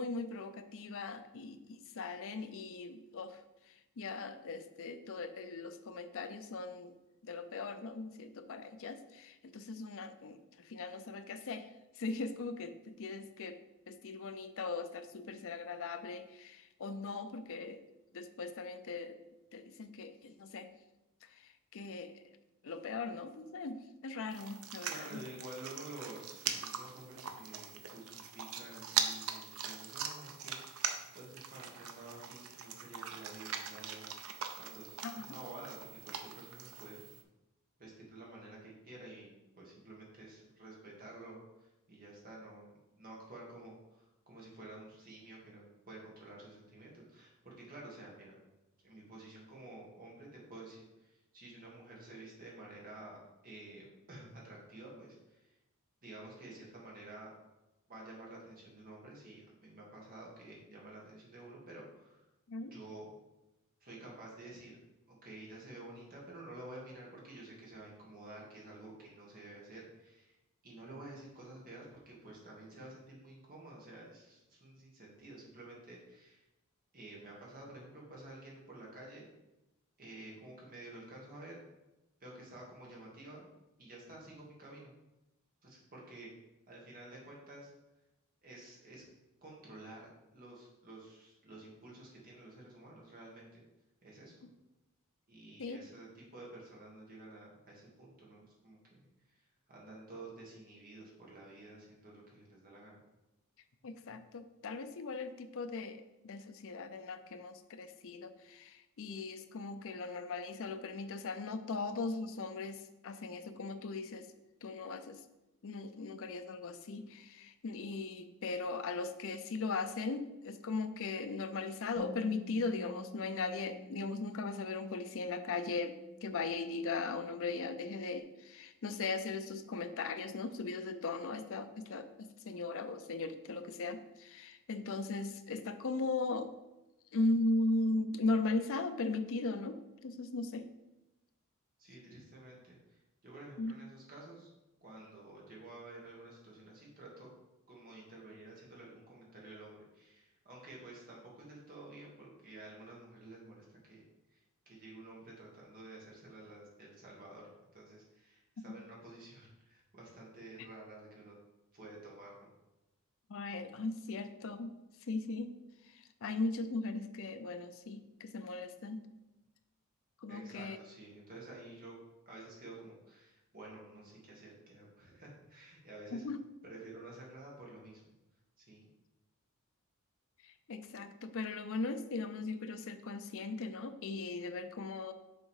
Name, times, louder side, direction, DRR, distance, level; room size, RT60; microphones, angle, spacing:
voice 1, 0.0-3.4 3.7-7.0 7.2-11.7 12.0-13.6 13.9-17.8 18.1-19.2 19.5-20.7 21.2-22.2 22.6-23.8 24.0-25.2 35.0-35.4 62.5-62.7 95.6-95.8 103.8-114.3 114.6-115.2 115.6-136.5 137.1-140.7 143.6-143.7 163.3-164.8 165.1-165.5 165.9-169.1 170.2-170.8 176.1-176.4 180.4-185.1, left 3 dB, 65° left, 10 dB, 0.5 m, -38 dB
sound 1, 24.3-37.2, right 7 dB, 70° right, 0.6 m, -41 dB
voice 2, 24.9-37.0 37.8-48.4 48.8-55.6 56.0-57.3 57.9-62.2 62.6-63.1 63.8-64.8 65.1-70.4 70.6-76.4 76.9-79.3 80.0-81.6 82.2-83.5 83.8-84.9 85.6-86.3 86.7-87.7 88.4-89.0 89.4-93.6 94.0-94.5 95.3-103.0 141.8-144.5 144.8-147.3 147.7-154.0 154.3-161.4 161.7-162.5 170.3-172.0 172.3-176.2 176.6-178.0 178.6-178.8, right 2 dB, 40° right, -4 dB, 2.0 m, -51 dB
Bass guitar, 122.0-128.2, right 1 dB, 15° right, 0.6 m, -52 dB
6.7 x 3.8 x 4.7 m, 0.97 s
head